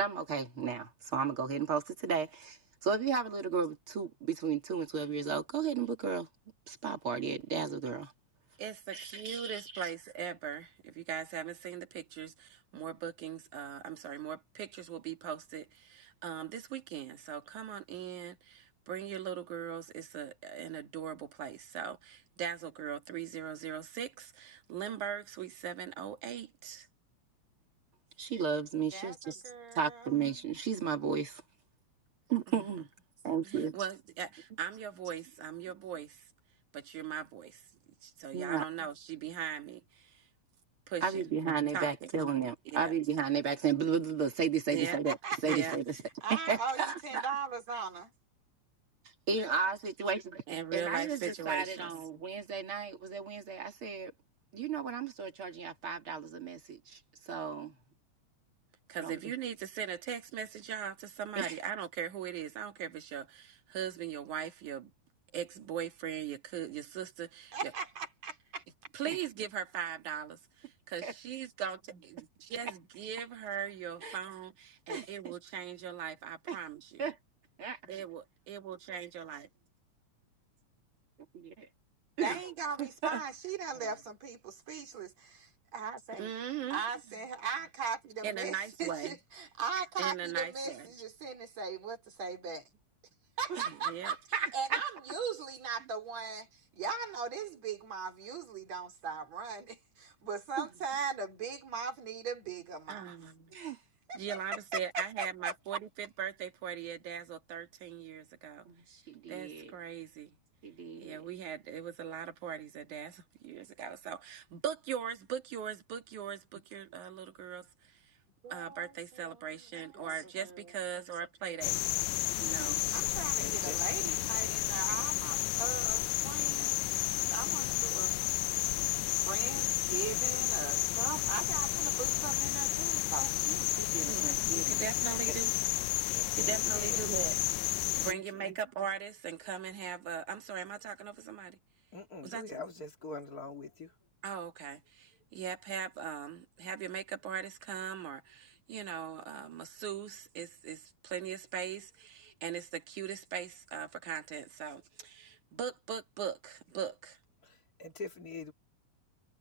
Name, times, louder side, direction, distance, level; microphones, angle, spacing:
voice 1, 0.0-6.3 6.7-8.1 8.9-9.8 28.2-29.4 29.7-31.4 32.3-32.9 33.2-33.7 38.3-38.7 41.0-45.2 45.4-46.0 46.3-47.3 49.3-50.4 50.7-54.1 54.5-57.0 57.3-57.7 59.0-59.2 61.4-61.5 69.1-69.2 71.0-71.1 74.0-74.2 74.9-75.3 76.5-76.6 77.0-77.2 77.6-77.9 81.3-81.5 82.2-82.4 82.8-83.2 93.5-93.6 94.3-94.8 100.6-100.7 103.5-103.8 108.7-109.7 110.6-111.2 122.4-122.8 133.8-134.8, right 6 dB, 45° right, 3.1 m, -34 dB
voice 2, 8.6-26.9 32.5-32.6 33.4-36.3 36.7-37.6 38.0-40.2 40.9-41.2 41.7-42.1 42.8-42.9 44.7-45.0 45.5-45.8 50.5-51.9 58.9-64.9 65.3-67.7 68.9-77.0 77.9-79.5 83.7-84.0 86.2-86.8 88.2-89.2 90.0-90.9 93.9-94.2 102.9-103.6 104.1-108.6 109.3-110.4 111.0-117.7 118.5-123.0 134.1-135.5 136.0-137.4 138.0-141.6 142.2-142.6 144.2-157.2, right 8 dB, 90° right, 3.4 m, -40 dB
voice 3, 28.9-30.1 45.1-45.8 46.2-48.1 67.5-68.6 82.2-86.3 86.7-92.6 93.4-94.2 94.5-103.1 104.1-104.4 104.7-105.5 118.4-119.6 119.9-120.1 120.4-120.7 122.9-126.8 127.3-128.1 129.3-133.7, right 5 dB, 65° right, 4.7 m, -39 dB
sound 1, 121.6-138.1, left 18 dB, 80° left, 1.9 m, -31 dB
voice 4, 123.4-123.8 124.1-124.2 135.3-135.4 136.1-137.1 138.0-138.5 141.9-143.9 157.4-158.5, left 3 dB, 30° left, 2.6 m, -44 dB
omnidirectional pair, 3.3 m